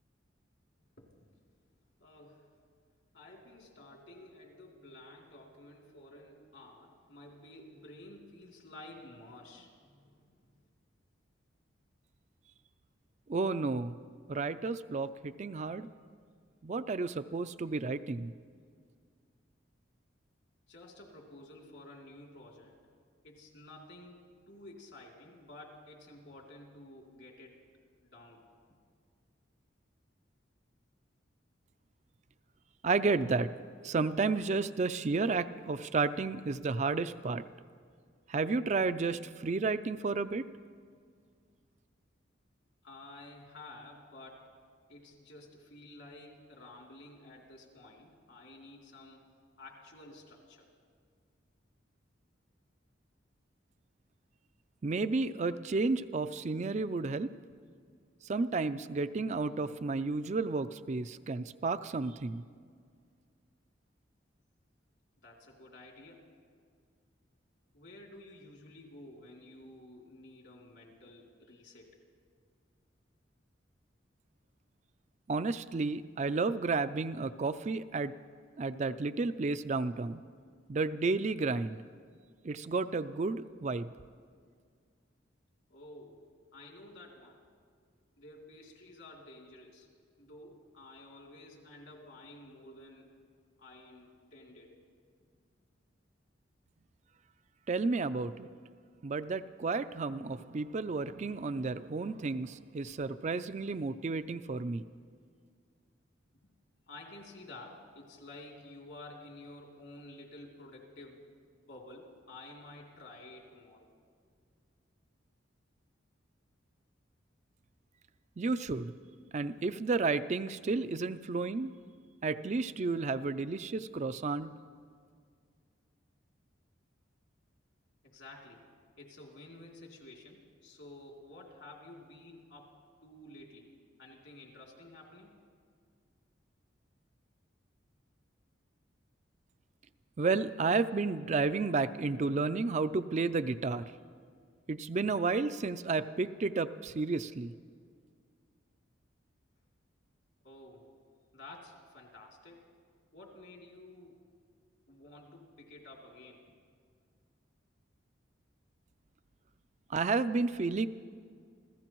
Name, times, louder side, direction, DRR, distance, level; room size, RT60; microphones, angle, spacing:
voice 1, 0.8-1.3 2.0-2.6 3.1-10.6 20.7-22.8 23.2-27.6 28.1-28.4 42.8-44.5 44.9-49.3 49.6-50.7 65.2-66.3 67.7-71.9 85.7-86.2 86.5-87.4 88.2-89.9 90.2-93.2 93.6-95.1 106.3-106.5 106.9-111.2 111.6-113.9 128.0-128.6 129.0-133.7 134.0-135.3 150.4-150.9 151.3-152.7 153.1-154.2 154.9-156.5, left 2 dB, 70° left, -1 dB, 3.0 m, -52 dB
voice 2, 13.3-14.0 14.3-15.9 16.6-18.3 32.8-33.5 33.8-37.4 38.3-40.4 54.8-57.3 58.3-62.4 75.3-78.1 78.6-80.2 80.7-81.8 82.4-83.9 97.7-98.5 99.0-104.8 118.4-118.9 119.3-121.7 122.2-124.5 140.2-143.9 144.7-147.5 159.9-160.9, right 3 dB, 40° right, 13 dB, 0.4 m, -32 dB
28.0 x 15.5 x 3.1 m, 2.1 s
head